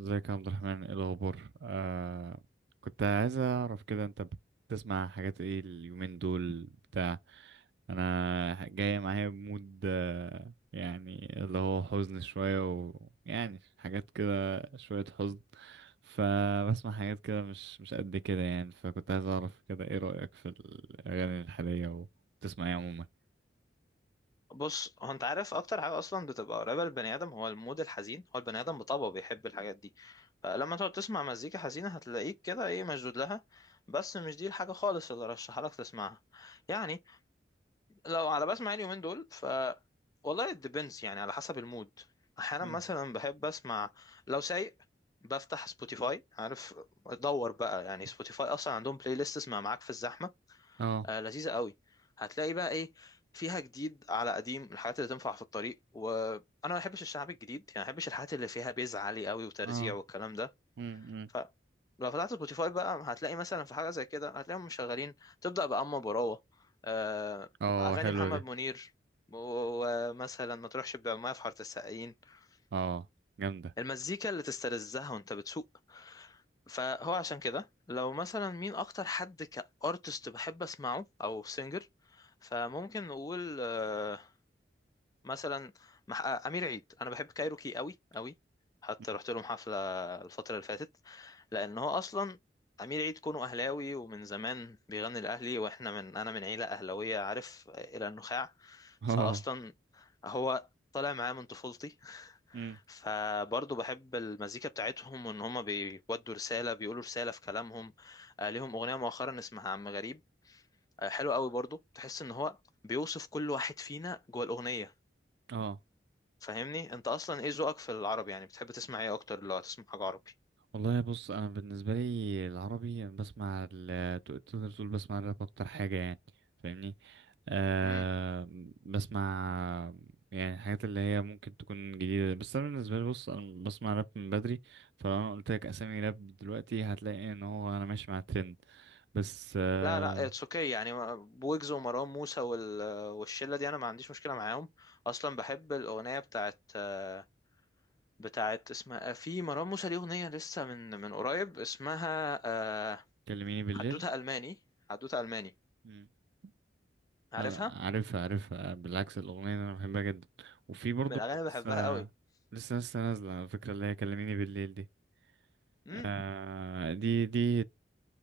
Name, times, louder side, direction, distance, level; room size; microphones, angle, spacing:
voice 1, 0.0-2.4 2.8-4.3 4.7-7.6 7.9-20.8 21.0-22.1 22.4-23.1 42.6-42.8 50.8-51.1 59.7-59.9 60.8-61.3 67.6-68.4 72.7-73.1 73.4-73.7 99.0-99.4 102.5-102.8 115.5-115.8 120.7-126.2 126.6-130.1 130.3-140.3 153.3-154.0 155.8-156.1 157.4-161.2 161.6-162.1 162.5-164.9 165.9-167.6, right 5 dB, 65° right, 0.4 m, -35 dB
voice 2, 24.5-37.2 38.0-39.8 40.2-42.1 42.4-44.7 45.2-50.8 51.1-51.7 52.2-60.5 61.3-61.5 62.0-66.4 66.8-67.5 67.8-68.9 69.3-72.5 73.8-75.6 75.9-76.4 76.7-81.9 82.1-84.3 85.2-88.3 88.8-92.4 92.8-100.7 100.9-110.2 110.5-110.6 111.0-112.6 112.8-114.9 116.4-120.2 127.8-128.0 139.8-147.2 148.2-153.0 153.7-154.6 154.9-155.5 157.3-157.7 161.0-162.0 165.9-166.1, left 3 dB, 20° left, 0.3 m, -37 dB
5.0 x 2.9 x 3.6 m
head